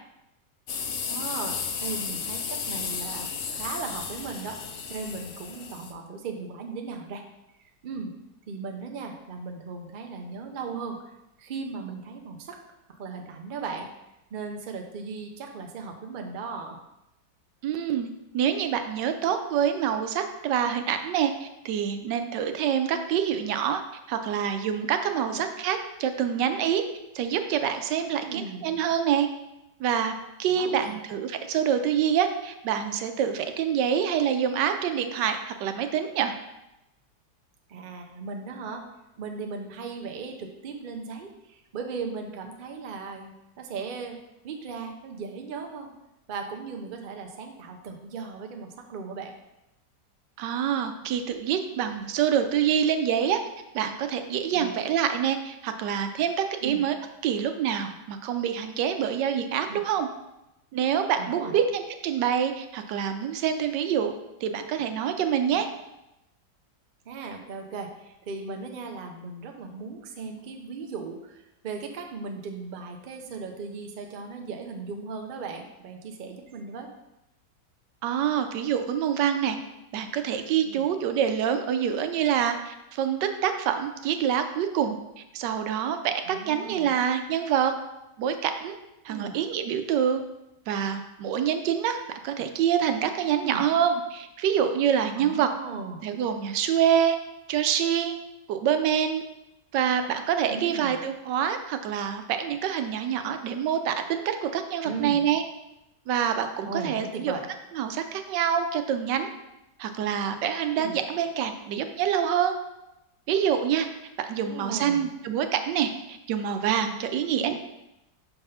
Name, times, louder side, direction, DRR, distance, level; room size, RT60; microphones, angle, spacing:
sound 1, 0.7-5.9, left 6 dB, 90° left, 0.5 m, -33 dB
voice 1, 1.1-7.2 7.8-8.1 8.5-11.0 11.4-12.6 12.9-13.9 14.3-16.8 25.1-25.4 28.0-28.8 30.5-31.0 37.7-38.8 39.2-44.2 44.4-45.9 46.3-49.3 54.5-54.7 56.6-56.8 59.7-59.8 61.2-61.5 65.4-65.6 67.1-76.9 80.7-80.8 86.3-86.9 89.1-89.4 93.4-93.6 95.2-96.1 100.5-101.0 104.8-105.2 106.6-107.5 110.8-111.0 114.4-115.1 117.4-117.5, right 4 dB, 60° right, 3 dB, 0.5 m, -37 dB
voice 2, 17.6-18.1 18.3-23.8 24.1-26.8 27.1-29.3 29.8-30.1 30.4-36.3 50.4-53.4 53.7-56.9 57.2-60.1 60.7-64.1 64.4-65.7 78.0-79.6 79.9-87.7 88.2-88.8 89.0-90.2 90.7-92.0 92.2-95.5 96.0-97.2 97.5-98.1 98.5-99.2 99.7-105.4 106.1-107.3 107.7-109.3 109.8-112.5 113.3-113.9 114.2-117.6, right 8 dB, 80° right, 7 dB, 1.3 m, -26 dB
5.7 x 3.5 x 5.5 m, 0.90 s
omnidirectional pair, 1.9 m